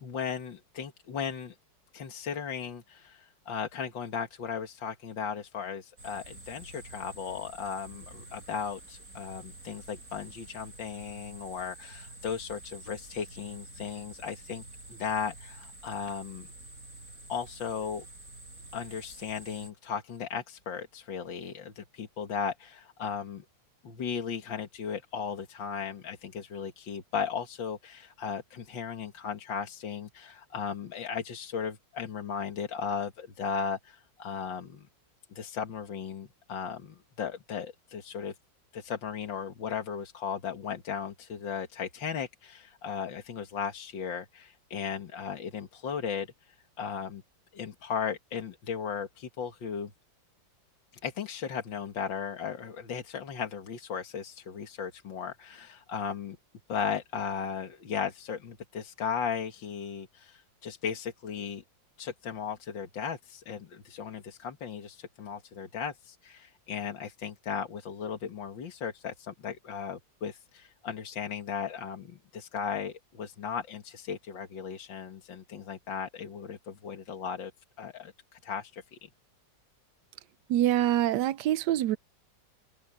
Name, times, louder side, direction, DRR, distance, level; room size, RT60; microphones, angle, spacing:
voice 1, 0.0-1.6 1.9-14.6 14.9-16.5 17.3-18.1 18.7-23.4 23.8-34.9 35.3-38.3 38.7-47.2 47.5-49.9 51.0-56.4 56.7-61.6 62.0-77.5 77.8-79.1, left 6 dB, 75° left, 2.4 m, -36 dB
sound 1, 6.0-19.7, right 2 dB, 45° right, 6.5 m, -48 dB
voice 2, 80.5-82.0, right 12 dB, 70° right, 1.1 m, -25 dB
open air
omnidirectional pair, 2.0 m